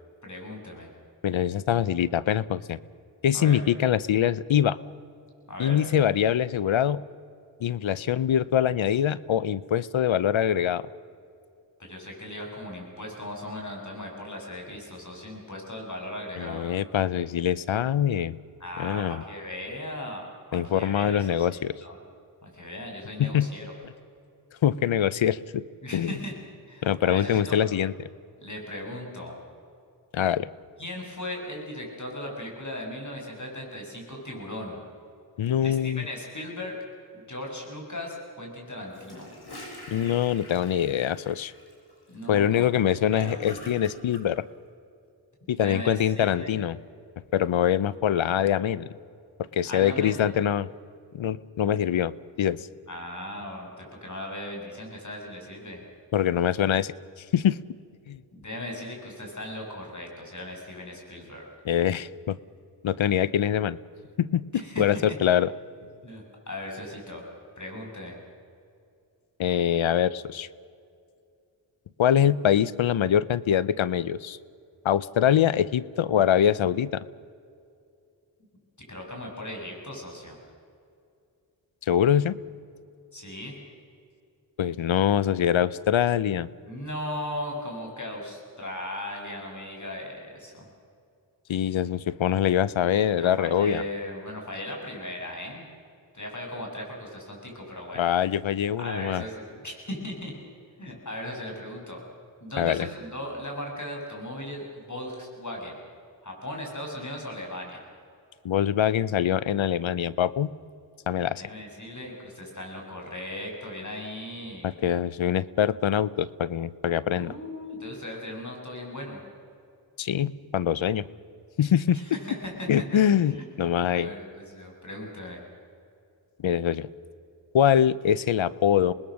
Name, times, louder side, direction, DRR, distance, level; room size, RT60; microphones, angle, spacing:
voice 1, 0.2-0.9 3.3-3.6 5.5-5.8 11.8-16.7 18.6-22.0 22.4-23.6 25.8-26.4 26.7-27.6 28.4-29.4 30.8-34.8 35.6-36.8 37.1-39.3 42.1-42.7 43.0-43.4 45.6-46.6 49.6-50.3 52.9-55.8 58.3-61.5 64.5-65.0 66.0-67.2 67.6-68.2 78.9-80.4 83.1-83.6 86.6-90.7 93.2-95.7 96.1-98.1 98.8-100.3 100.8-102.0 102.4-105.8 106.2-107.8 111.4-114.7 117.2-119.2 121.9-122.7 123.3-123.5 123.9-125.4, left 1 dB, 40° left, 1 dB, 7.1 m, -37 dB
voice 2, 1.2-2.8 3.2-4.8 5.6-7.0 7.6-10.9 16.4-18.4 18.8-19.2 20.5-21.7 23.2-23.5 24.6-25.6 25.9-26.2 26.8-28.1 30.1-30.5 35.4-36.0 39.9-41.5 42.3-44.4 45.5-46.8 47.3-48.9 49.5-50.7 51.1-52.1 52.4-52.7 56.1-56.9 57.3-57.6 58.1-58.2 61.6-62.4 62.8-63.8 64.2-65.5 69.4-70.5 72.0-74.4 74.8-77.0 81.8-82.4 84.6-86.5 91.5-93.8 98.0-99.2 102.6-102.9 108.4-110.5 111.1-111.4 114.6-117.3 120.0-121.0 121.6-122.0 122.7-124.1 126.4-126.9 127.5-128.9, left 10 dB, 85° left, 19 dB, 0.7 m, -24 dB
Gurgling / Toilet flush, 38.9-44.2, left 1 dB, 55° left, 6.6 m, -45 dB
26.0 x 20.0 x 6.3 m, 2.4 s
cardioid pair, 40°, 46 cm